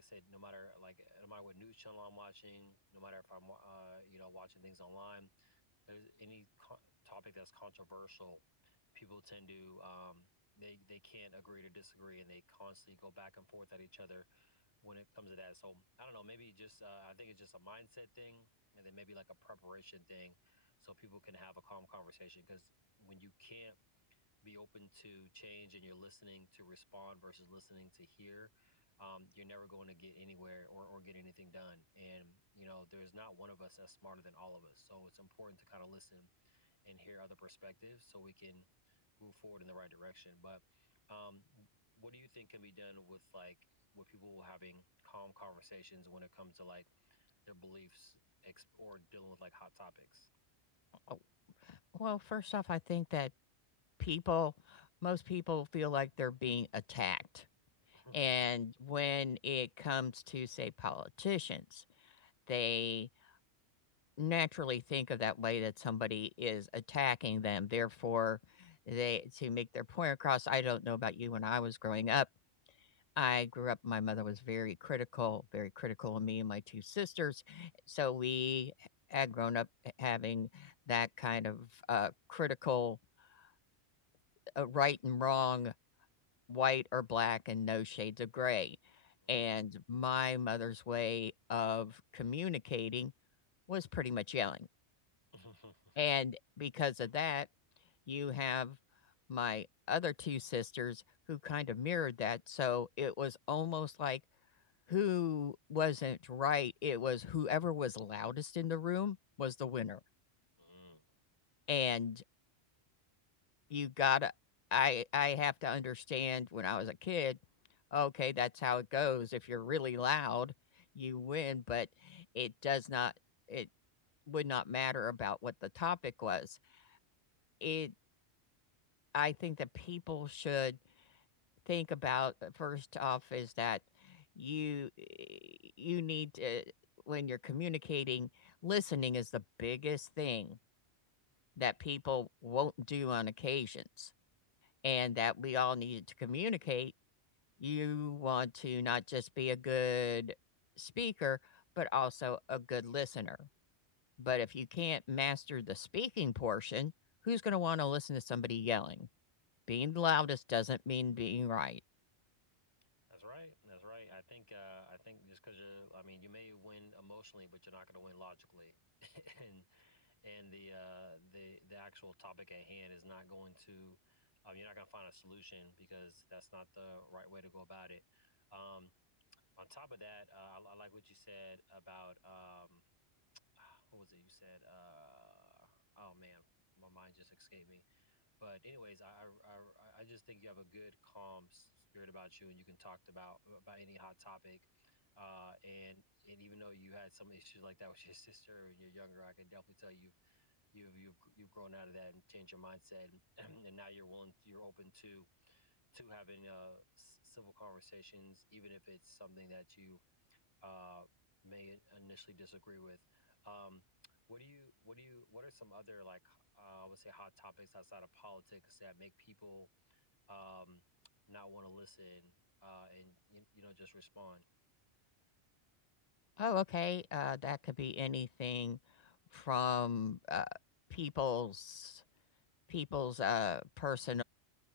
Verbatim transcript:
I said, no matter like no matter what news channel I'm watching, no matter if I'm uh, you know watching things online, there's any co topic that's controversial, people tend to um, they they can't agree to disagree, and they constantly go back and forth at each other when it comes to that. So I don't know, maybe just uh, I think it's just a mindset thing, and then maybe like a preparation thing, so people can have a calm conversation. Because when you can't be open to change and you're listening to respond versus listening to hear, um, you're never going to get anywhere or, or get anything done. And, you know, there's not one of us that's smarter than all of us. So it's important to kind of listen and hear other perspectives so we can move forward in the right direction. But um, what do you think can be done with, like, with people having calm conversations when it comes to, like, their beliefs exp or dealing with, like, hot topics? Oh, well, first off, I think that people, most people feel like they're being attacked. And when it comes to, say, politicians, they naturally think of that way, that somebody is attacking them. Therefore, they to make their point across. I don't know about you. When I was growing up, I grew up, my mother was very critical, very critical of me and my two sisters. So we had grown up having that kind of uh, critical uh, right and wrong, white or black, and no shades of gray. And my mother's way of communicating was pretty much yelling. And because of that, you have my other two sisters who kind of mirrored that. So it was almost like who wasn't right. It was whoever was loudest in the room was the winner. Mm. And you gotta, I, I have to understand, when I was a kid, okay, that's how it goes. If you're really loud, you win, but it does not, it would not matter about what the topic was. It, I think that people should think about, first off, is that you, you need to, when you're communicating, listening is the biggest thing that people won't do on occasions, and that we all need to communicate. You want to not just be a good speaker, but also a good listener. But if you can't master the speaking portion, who's going to want to listen to somebody yelling? Being the loudest doesn't mean being right. That's right. That's right. I think. Uh, I think just because you, I mean, you may win emotionally, but you're not going to win logically, and and the uh, the the actual topic at hand is not going to. Um, you're not going to find a solution, because that's not the right way to go about it. Um, on top of that, uh, I, I like what you said about um, what was it you said? Uh, oh man, my mind just escaped me. But anyways, I, I I just think you have a good, calm spirit about you, and you can talk about about any hot topic. Uh, and and even though you had some issues like that with your sister when you're younger, I can definitely tell you you've you've you've grown out of that and changed your mindset, and, and now you're willing, you're open to to having uh, civil conversations, even if it's something that you uh, may initially disagree with. Um, what do you what do you what are some other, like, uh, I would say, hot topics outside of politics that make people um, not want to listen uh, and you, you know just respond? Oh, okay. Uh, that could be anything from uh, people's people's uh, personal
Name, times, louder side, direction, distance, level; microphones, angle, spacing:
voice 1, 0.0-5.6 5.9-10.3 10.6-22.7 23.0-23.8 24.1-41.7 42.0-43.6 43.9-50.3 57.9-58.3 95.3-96.1 110.6-111.1 163.1-178.9 179.6-182.8 183.6-186.5 186.8-200.5 200.7-210.0 210.3-211.1 211.4-213.8 214.3-220.0 220.3-220.8 221.3-222.3 222.6-224.5, left 1 dB, 20° left, 3.6 m, -55 dB
voice 2, 51.7-53.3 54.0-57.4 58.1-61.8 62.5-63.1 64.2-72.3 73.2-79.7 80.0-83.0 84.6-85.7 86.5-88.8 89.3-93.1 93.7-94.6 96.0-97.5 98.1-98.8 99.3-101.0 101.3-104.2 104.9-110.0 111.7-112.2 113.7-114.3 114.7-117.4 117.9-120.5 121.0-123.1 123.5-123.7 124.3-126.6 127.6-127.9 129.1-130.8 131.7-133.8 134.0-136.6 137.1-138.3 138.6-140.6 141.6-144.1 144.8-146.9 147.6-150.3 150.8-151.4 151.8-153.5 154.2-156.9 157.2-159.1 159.7-161.8 226.4-228.8 229.3-230.5 230.9-232.0 232.7-234.2, left 8 dB, 50° left, 0.5 m, -36 dB
omnidirectional pair, 1.2 m